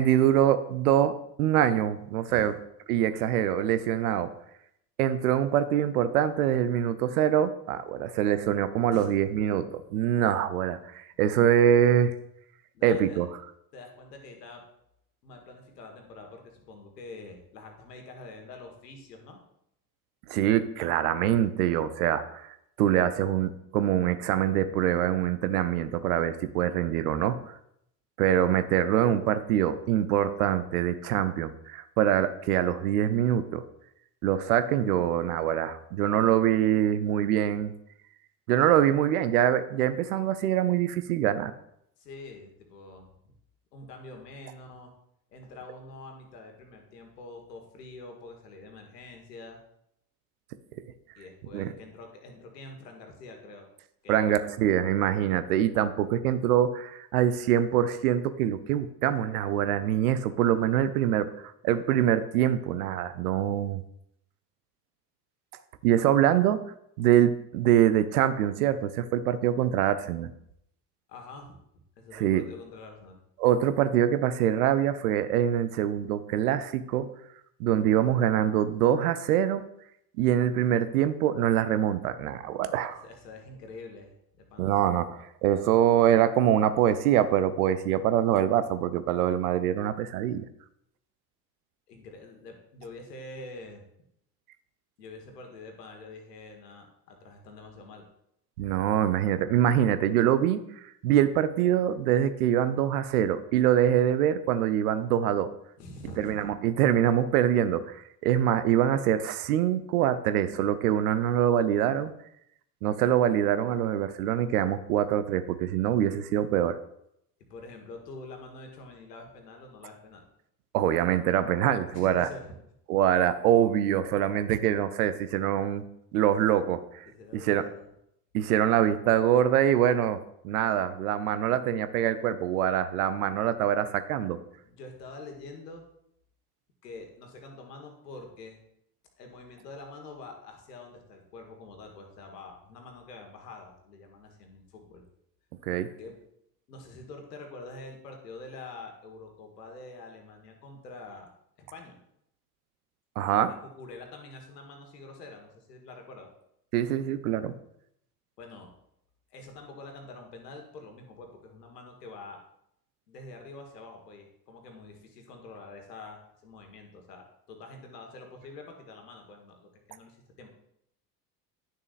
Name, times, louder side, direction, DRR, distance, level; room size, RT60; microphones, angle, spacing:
voice 1, 0.0-2.6 2.9-4.3 5.0-12.1 12.8-13.3 20.3-27.5 28.2-33.6 34.2-37.7 38.5-41.5 51.5-51.7 54.1-63.8 65.8-66.6 67.0-70.3 72.1-72.4 73.4-77.1 77.6-79.6 80.2-83.0 84.6-90.4 98.6-100.6 101.0-105.5 106.2-112.1 112.8-116.8 120.7-122.3 122.9-125.8 126.1-126.8 127.3-127.6 128.3-130.2 130.4-134.4 145.7-145.9 153.2-153.5 156.7-157.5, right 10 dB, 65° right, 13 dB, 0.7 m, -24 dB
voice 2, 12.7-13.2 13.7-14.6 15.2-19.4 42.0-43.3 43.7-44.9 45.3-49.6 51.1-53.7 54.0-54.3 71.1-71.6 72.0-73.2 83.0-84.7 91.9-93.8 95.0-98.0 105.8-106.5 117.5-120.3 121.9-122.5 126.4-126.5 127.1-127.9 134.6-135.8 136.8-138.6 139.2-145.0 146.0-146.2 146.7-151.3 151.6-152.0 153.5-156.3 158.4-158.7 159.3-162.4 163.1-170.5, left 3 dB, 75° left, 3 dB, 1.5 m, -46 dB
11.0 x 6.6 x 2.5 m, 0.75 s
figure-of-eight pair, 60°, 49 cm